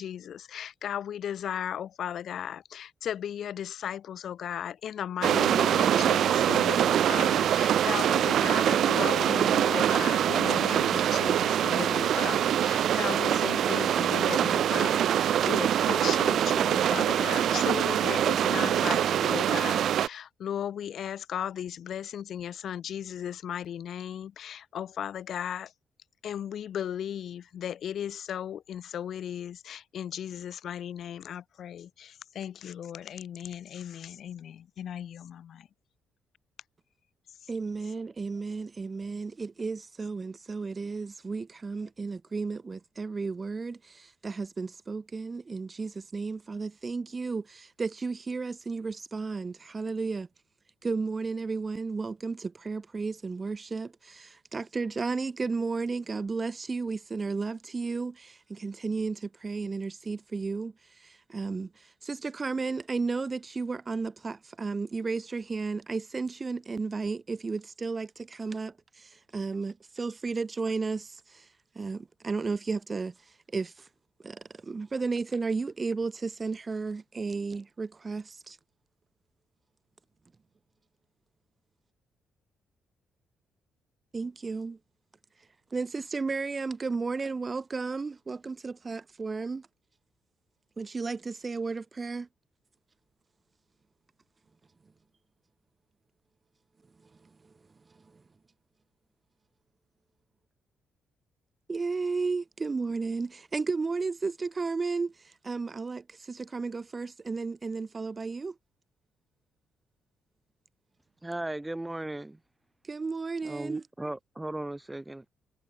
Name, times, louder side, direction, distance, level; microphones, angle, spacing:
voice 1, 0.0-25.7 26.2-35.7, left 9 dB, 65° left, 3.5 m, -36 dB
sound 1, 5.2-20.1, right 10 dB, 70° right, 0.4 m, -24 dB
voice 2, 37.5-50.3 50.8-73.9 74.2-78.6 84.1-84.8 85.4-89.7 90.8-92.3 97.2-97.5 98.1-98.2 101.7-108.6 112.8-113.8, right 4 dB, 30° right, 2.4 m, -33 dB
voice 3, 111.2-112.4 113.4-115.3, right 1 dB, 10° right, 6.9 m, -36 dB
cardioid pair, 90°, 0 cm